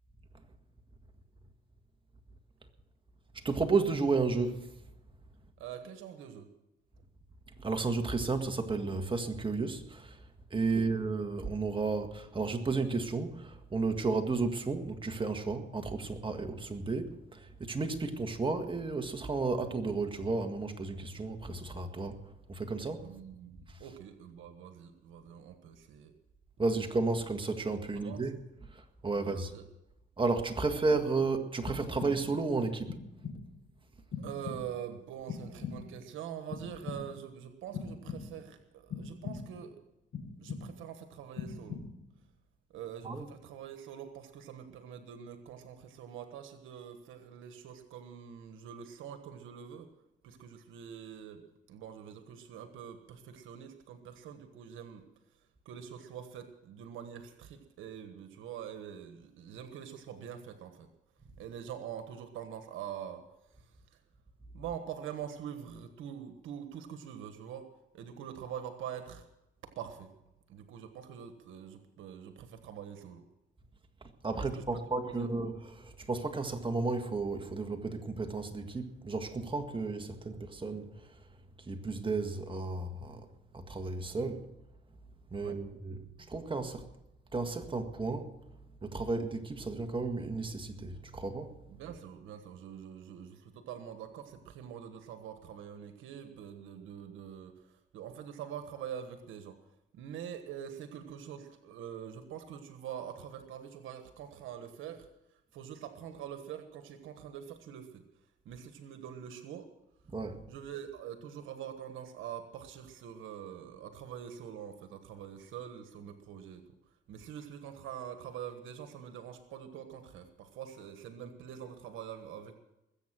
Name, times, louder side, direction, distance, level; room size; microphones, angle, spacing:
voice 1, 3.4-4.7 7.6-10.2 10.5-22.2 22.5-23.1 26.6-28.3 28.7-29.5 30.2-33.0 43.0-43.2 74.2-80.9 81.7-83.3 83.5-84.4 85.3-86.9 87.3-88.3 88.8-91.6 110.1-110.4, right 3 dB, 25° right, 1.8 m, -33 dB
voice 2, 5.6-6.5 10.7-10.9 23.0-26.1 27.9-28.3 29.1-29.7 34.2-39.8 40.4-41.8 42.7-49.9 50.2-55.0 55.6-60.9 61.4-63.2 63.5-64.0 64.5-69.2 69.6-70.1 70.5-73.2 74.3-75.3 85.3-85.6 91.7-99.6 99.9-105.1 105.5-108.0 108.4-109.7 110.5-116.6 117.1-122.5, right 9 dB, 85° right, 1.4 m, -45 dB
sound 1, 31.7-32.4 32.9-33.6 34.1-34.9 35.3-36.1 36.5-37.3 37.7-38.5 38.9-39.7 40.1-40.9 41.3-42.2, left 5 dB, 65° left, 6.2 m, -42 dB
20.5 x 8.4 x 6.2 m
cardioid pair, 90°, 20 cm